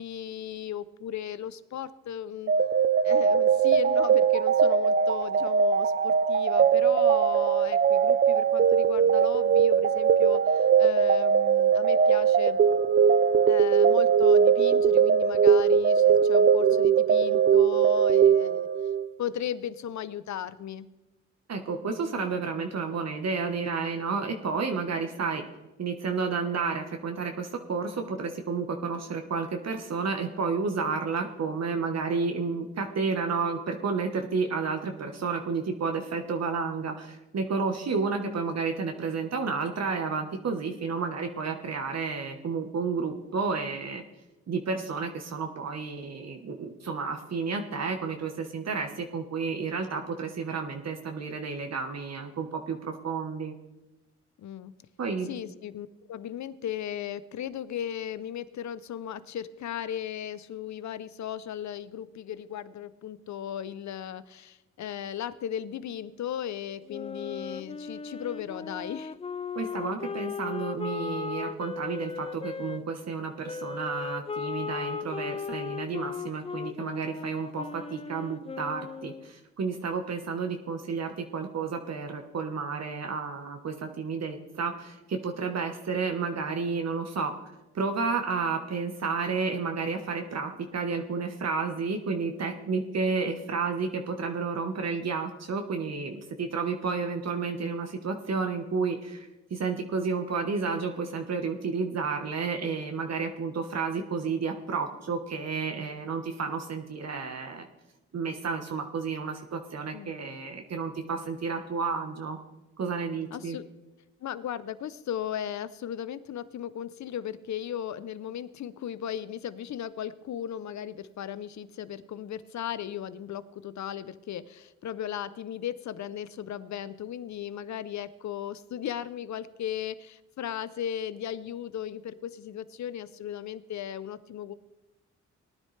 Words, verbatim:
Oppure lo sport, mhmm, eh, sì e no, perché non sono molto, diciamo, sportiva, però ecco, i gruppi per quanto riguarda l'hobby, io per esempio, ehm, a me piace, ehm, molto dipingere, quindi magari se c'è un corso di dipinto, ehm, potrebbe insomma aiutarmi. Ecco, questo sarebbe veramente una buona idea, direi, no? E poi magari, sai, iniziando ad andare a frequentare questo corso, potresti comunque conoscere qualche persona e poi usarla come magari mm, catena, no? Per connetterti ad altre persone, quindi tipo ad effetto valanga. Ne conosci una che poi magari te ne presenta un'altra e avanti così fino magari poi a creare comunque un gruppo e di persone che sono poi, mhmm, insomma, affini a te, con i tuoi stessi interessi e con cui in realtà potresti veramente stabilire dei legami anche un po' più profondi. Mh. Poi Sì, sì, mhmm, probabilmente credo che mi metterò insomma a cercare sui vari social i gruppi che riguardano appunto il ehm, l'arte del dipinto e quindi ci ci proverò dai. Poi stavo anche pensando, mi raccontavi del fatto che comunque sei una persona timida e introversa in linea di massima e quindi che magari fai un po' fatica a buttarti. Quindi stavo pensando di consigliarti qualcosa per colmare a questa timidezza, che potrebbe essere magari, non lo so, prova a pensare e magari a fare pratica di alcune frasi, quindi tecniche e frasi che potrebbero rompere il ghiaccio. Quindi se ti trovi poi eventualmente in una situazione in cui ti senti così un po' a disagio, puoi sempre riutilizzarle e magari appunto frasi così di approccio che eh, non ti fanno sentire messa insomma così in una situazione che, che non ti fa sentire a tuo agio. Cosa ne Assu dici? Ma guarda, questo è assolutamente un ottimo consiglio perché io nel momento in cui poi mi si avvicina qualcuno, magari per fare amicizia, per conversare, io vado in blocco totale perché proprio la timidezza prende il sopravvento. Quindi magari ecco, studiarmi qualche frase di aiuto in- per queste situazioni assolutamente è un ottimo consiglio.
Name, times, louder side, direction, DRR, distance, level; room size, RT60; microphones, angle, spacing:
voice 1, 0.0-2.5 3.0-12.6 13.5-18.7 19.2-20.9 54.4-54.7 55.3-69.1 109.9-110.1 113.3-113.7 114.2-134.5, left 10 dB, 65° left, 16 dB, 0.7 m, -36 dB
sound 1, 2.5-19.1, right 7 dB, 40° right, 0.4 m, -21 dB
voice 2, 21.5-25.4 25.8-44.0 44.5-53.5 55.0-55.3 69.5-87.3 87.7-107.7 108.1-112.4 112.8-113.6, right 5 dB, 55° right, 4 dB, 1.2 m, -31 dB
Wind instrument woodwind instrument, 66.9-72.8 73.5-79.3, left 5 dB, 20° left, 0.4 m, -37 dB
18.5 x 10.0 x 3.3 m, 1.0 s
cardioid pair, 65°, 31 cm